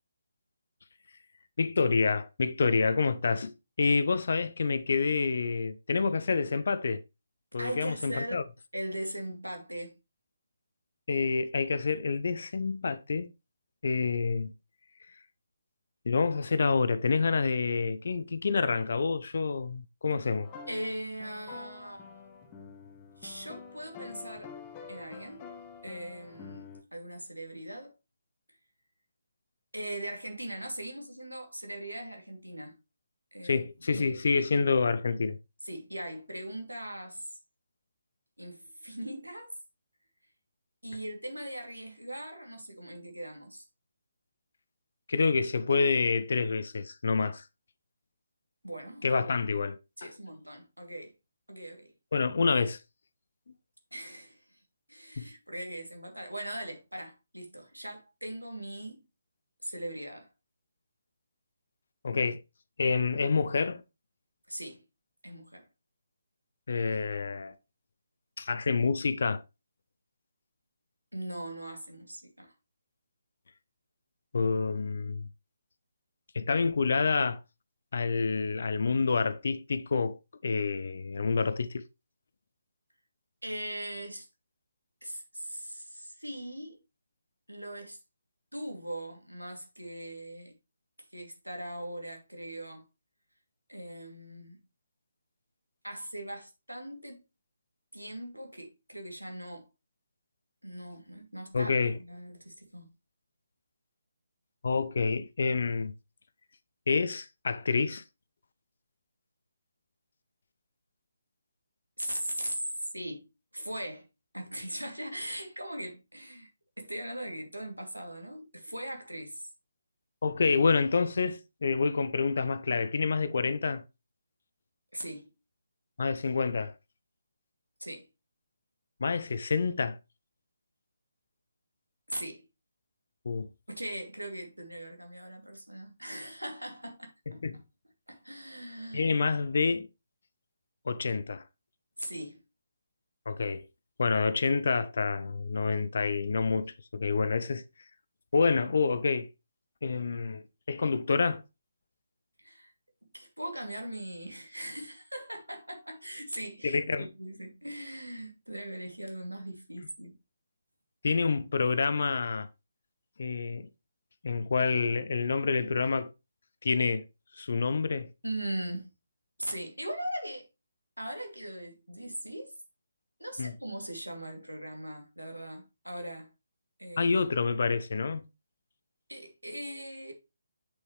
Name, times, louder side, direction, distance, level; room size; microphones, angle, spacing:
voice 1, 1.6-7.0 7.5-8.4 11.1-13.3 13.8-14.5 16.1-20.5 33.4-35.4 45.1-47.4 49.0-50.1 52.1-52.8 55.2-55.3 62.0-62.4 62.8-63.8 66.7-67.5 68.4-69.4 74.3-75.3 76.3-77.4 77.9-81.9 101.5-102.0 104.6-105.9 106.9-108.0 120.2-123.8 126.0-126.7 129.0-130.0 133.2-133.5 137.4-137.6 138.9-139.9 140.9-141.4 143.3-143.6 144.0-147.6 148.3-149.3 149.8-151.4 156.6-157.1 161.0-162.5 163.2-163.7 164.2-166.1 166.6-167.0 167.4-168.1 173.4-173.5 177.0-178.2, left 4 dB, 50° left, 0.7 m, -28 dB
voice 2, 7.5-8.4 8.7-10.0 20.7-22.0 23.2-24.5 24.9-25.4 25.8-27.9 29.7-32.8 33.3-33.6 33.9-34.0 35.6-37.4 38.4-39.6 40.8-43.6 48.6-49.1 50.0-51.1 51.5-51.9 53.9-54.6 54.9-59.0 59.6-60.3 64.5-64.8 65.2-65.7 71.1-72.5 83.4-84.3 85.0-86.8 87.5-88.0 88.5-90.6 91.1-92.9 93.7-94.6 95.8-97.2 97.9-99.7 100.6-101.7 102.0-102.9 112.0-113.3 113.5-114.1 114.3-116.5 116.8-119.5 124.9-125.3 127.8-128.1 132.1-132.5 133.7-137.4 138.1-139.1 142.0-142.4 152.4-152.7 153.1-160.2 168.2-168.9 169.4-170.5 171.0-172.5 173.2-176.3 176.8-177.1 179.1-180.1, right 1 dB, 85° right, 2.6 m, -40 dB
sound 1, 20.4-26.8, left 6 dB, 20° left, 1.0 m, -47 dB
8.1 x 6.8 x 3.1 m
figure-of-eight pair, 145°, 0 cm